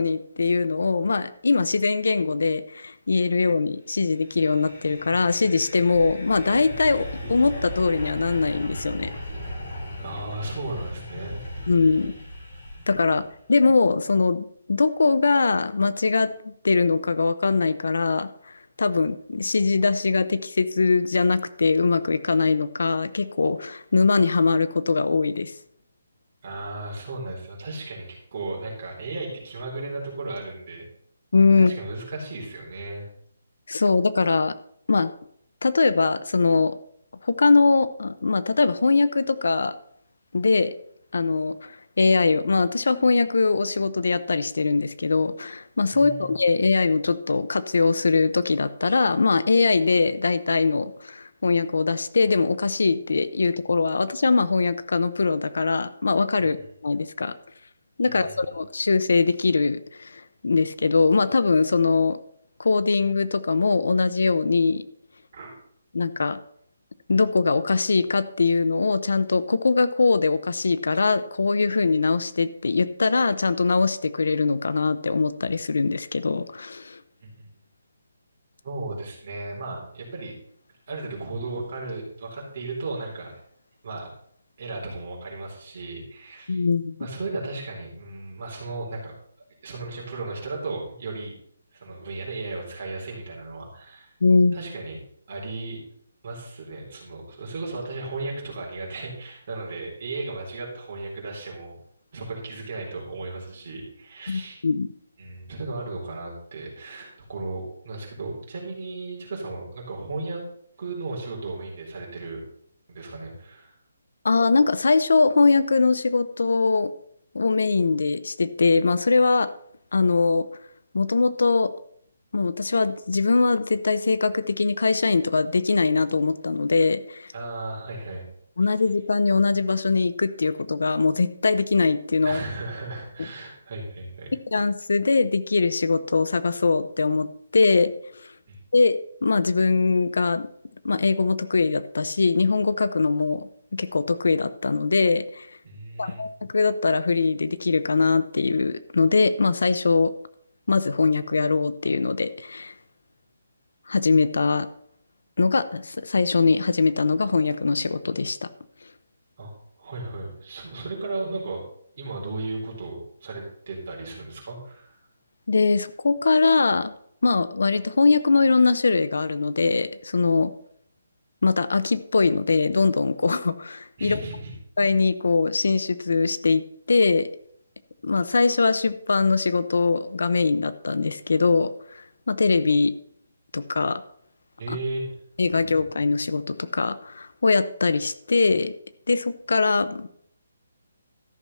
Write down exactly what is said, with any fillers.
にっていうのを、まあ、今自然言語で言えるように指示できるようになってるから指示しても、まあ、大体思った通りにはなんないんですよね。ああ、そうなんですね。うん、だからでもそのどこが間違ってるのかが分かんないから多分指示出しが適切じゃなくてうまくいかないのか結構沼にはまることが多いです。ああ、そうなんですよ。確かに結構なんか エーアイ って気まぐれなところあるんで、うん、確かに難しいですよね。そうだからまあ例えばその他の、まあ、例えば翻訳とかであの エーアイ を、まあ、私は翻訳を仕事でやったりしてるんですけど、まあ、そういうのうん。で エーアイ をちょっと活用する時だったら、まあ、エーアイ で大体の翻訳を出してでもおかしいっていうところは私はまあ翻訳家のプロだから、まあ、分かうん。るじゃないですか。だからそれうん。を修正できるんですけど、まあ、多分そのコーディングとかも同じようになんかどこがおかしいかっていうのをちゃんとここがこうでおかしいからこういうふうに直してって言ったらちゃんと直してくれるのかなって思ったりするんですけど。うん。そうですね。まあ、やっぱり、ある程度行動分かる、分かっていると、なんか、まあ、エラーとかも分かりますし、うん、まあ、そういうのは確かに、うん、まあ、その、なんか、その道のプロの人だと、より、その分野で エーアイ を使いやすいみたいなのは、うん、確かにありますね。その、それこそ私は翻訳とか苦手なので、エーアイ が間違った翻訳出しても、そこに気づけないと思いますし、うん。うん、そういうのあるのかなってところなんですけど、ちなみに、ちかさんはなんか翻訳のお仕事をメインでされてるんですかね。ああ、なんか最初翻訳の仕事をメインでしてて、まあそれは、あの、もともと、もう私は自分は絶対性格的に会社員とかできないなと思ったので、ああ、はいはい。同じ時間に同じ場所に行くっていうことがもう絶対できないっていうのは、はいはいはフリーい。ランスでできる仕事を探そうって思って、で、まあ自分が、まあ、英語も得意だったし、日本語書くのも結構得意だったので、うん。うまあ翻ーん。訳だったらフリーでできるかなっていうので、まあ最初、まず翻訳やろうっていうので始めたのが、さ最初に始めたのが翻訳の仕事でした。あ、はいはい。そ、それからなんか、今はどういうことをされてたりするんですか？で、そこから、まあ割と翻訳もいろんな種類があるので、その、また秋っぽいので、どんどんこう、いろんな世界にこう進出していって、まあ最初は出版の仕事がメインだったんですけど、まあテレビとか、ええ映画業界の仕事とかをやったりして、で、そこから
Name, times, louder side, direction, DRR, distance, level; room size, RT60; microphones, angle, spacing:
voice 1, 0.0-9.1 11.7-12.1 12.9-13.2 13.5-16.3 16.6-18.3 18.8-25.5 31.3-31.7 33.7-34.5 34.9-35.1 35.6-36.8 37.2-39.7 40.3-40.7 41.1-56.6 56.8-57.3 58.0-62.2 62.6-64.8 65.9-66.4 67.1-77.0 86.5-87.0 94.2-94.6 104.3-104.9 114.2-116.9 117.3-119.5 119.9-120.5 120.9-121.7 122.3-127.3 128.6-132.4 133.2-133.3 134.5-137.3 137.5-137.9 138.7-140.5 140.8-145.5 146.0-150.1 150.7-152.7 153.9-154.7 155.4-158.5 165.5-166.9 167.2-170.5 171.4-174.2 174.8-176.6 176.9-177.3 178.0-182.9 183.5-184.0 184.7-184.8 185.4-188.7 189.1-190.1, left 4 dB, 70° left, 14 dB, 0.7 m, -22 dB
sound 1, 4.1-13.3, left 1 dB, 30° left, 5.2 m, -37 dB
voice 2, 10.0-11.4 26.4-30.8 31.6-33.0 45.9-46.3 56.4-56.5 58.0-58.4 65.3-65.5 77.2-77.5 78.6-80.3 80.9-83.4 83.8-84.1 84.6-86.6 87.0-89.1 89.6-91.3 91.7-94.1 94.5-95.0 95.3-95.8 96.2-101.7 102.1-104.6 105.2-110.4 110.8-112.4 112.9-113.7 127.3-128.3 128.6-128.7 132.2-134.3 138.5-138.6 145.6-146.3 159.4-159.5 159.8-161.6 161.9-162.9 163.2-165.0 174.0-174.5 184.6-185.1, right 2 dB, 30° right, -2 dB, 4.3 m, -35 dB
13.5 x 6.3 x 5.6 m, 0.66 s
hypercardioid pair, 180°, 0 cm